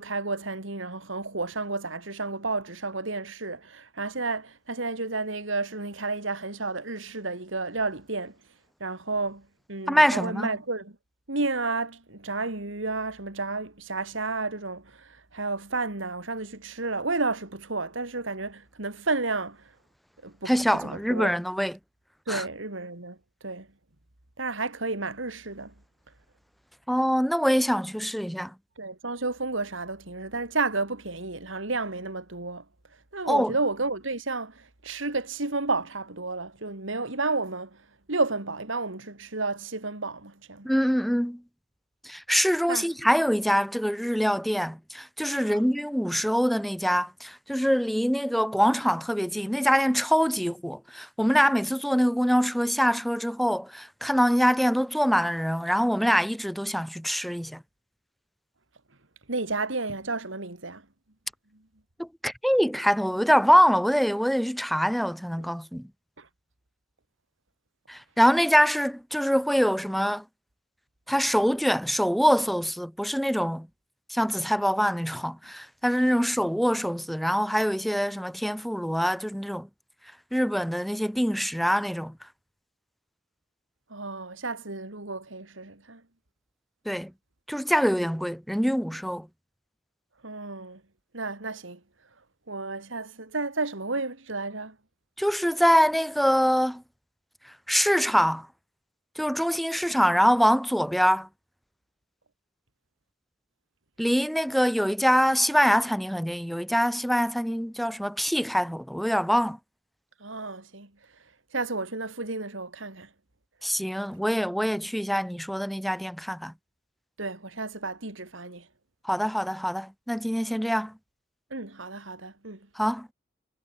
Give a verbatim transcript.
开过餐厅，然后很火，上过杂志，上过报纸，上过电视。然后现在他现在就在那个市中心开了一家很小的日式的一个料理店，然后嗯，他卖什么呢？卖各种面啊、炸鱼啊、什么炸虾虾啊这种，还有饭呐、啊。我上次去吃了，味道是不错，但是感觉可能分量太小了，日本人的胃。对，日本人的对，但是还可以，蛮日式的。哦，那我也想去试一下。对，装修风格啥都挺日，但是价格不便宜，然后量没那么多。那我觉得我跟我对象吃个七分饱差不多了，就没有一般我们六分饱，一般我们是吃到七分饱嘛，这样。嗯嗯嗯。市中心还有一家这个日料店，就是人均五十欧的那家，就是离那个广场特别近，那家店超级火。我们俩每次坐那个公交车下车之后，看到那家店都坐满了人，然后我们俩一直都想去吃一下。那家店呀，叫什么名字呀？就 K 开头，我有点忘了，我得我得去查一下，我才能告诉你。然后那家是就是会有什么？它手卷手握寿司，不是那种像紫菜包饭那种，它是那种手握寿司，然后还有一些什么天妇罗啊，就是那种日本的那些定食啊那种。哦，下次路过可以试试看。对，就是价格有点贵，人均五十欧。嗯，那那行，我下次在在什么位置来着？就是在那个市场，就是中心市场，然后往左边儿，离那个有一家西班牙餐厅很近，有一家西班牙餐厅叫什么 P 开头的，我有点忘了。哦，行，下次我去那附近的时候看看。行，我也我也去一下你说的那家店看看。对，我下次把地址发你。好的，好的，好的，那今天先这样。嗯，好的，好的，嗯，好。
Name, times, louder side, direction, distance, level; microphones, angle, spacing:
voice 1, 0.0-8.3 8.8-11.0 11.3-19.6 20.2-21.3 22.3-23.2 23.4-23.7 24.4-25.7 28.8-32.6 33.1-37.8 38.1-40.7 42.7-42.9 45.3-45.6 59.3-60.8 66.2-66.3 76.1-76.2 83.9-86.0 90.2-90.8 91.1-91.8 92.5-94.8 110.2-110.9 111.5-113.1 117.2-118.7 121.5-122.6, right 3 dB, 85° right, 2.9 m, -31 dB
voice 2, 9.9-10.5 20.5-21.8 22.3-22.4 26.9-28.5 33.3-33.6 40.6-41.4 42.0-57.6 62.0-65.9 67.9-70.2 71.1-73.7 74.1-79.7 80.3-82.2 86.9-87.1 87.5-89.3 95.2-96.8 97.7-98.5 99.2-101.3 104.0-109.6 113.6-116.5 119.0-120.9 122.8-123.1, equal, ahead, 5.3 m, -24 dB
head